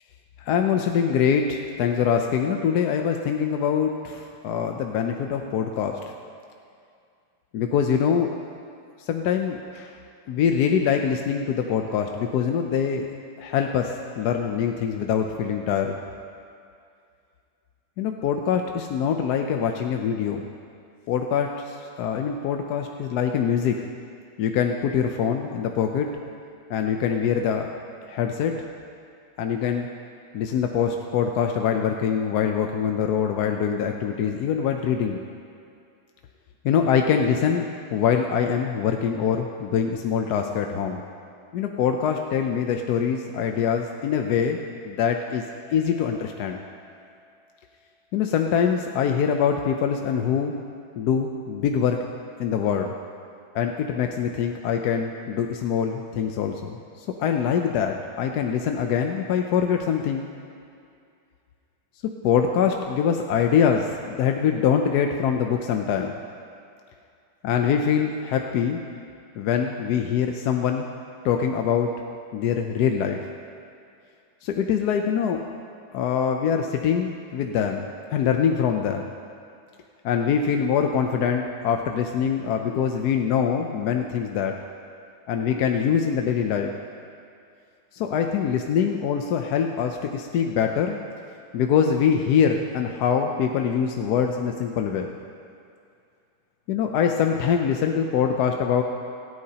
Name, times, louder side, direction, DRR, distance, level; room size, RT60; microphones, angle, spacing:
voice 1, 0.5-6.1 7.5-8.3 9.0-9.9 10.3-13.1 13.4-16.0 18.0-20.4 21.1-23.8 24.4-26.1 26.7-27.7 28.1-28.6 29.4-29.9 30.3-35.2 36.6-37.7 37.9-41.0 41.5-44.6 44.8-45.4 45.7-46.6 48.1-50.5 51.0-52.0 52.4-52.9 53.5-60.3 62.2-66.1 67.4-68.8 69.4-70.9 71.2-71.9 72.3-73.2 74.4-75.4 75.9-79.1 80.0-84.6 85.3-86.7 87.9-91.0 91.5-95.1 96.7-98.8, left 7 dB, 70° left, 4 dB, 1.0 m, -24 dB
Mallet percussion, 45.6-48.0, left 1 dB, 35° right, 2.3 m, -53 dB
26.5 x 9.5 x 2.9 m, 2.4 s
omnidirectional pair, 2.1 m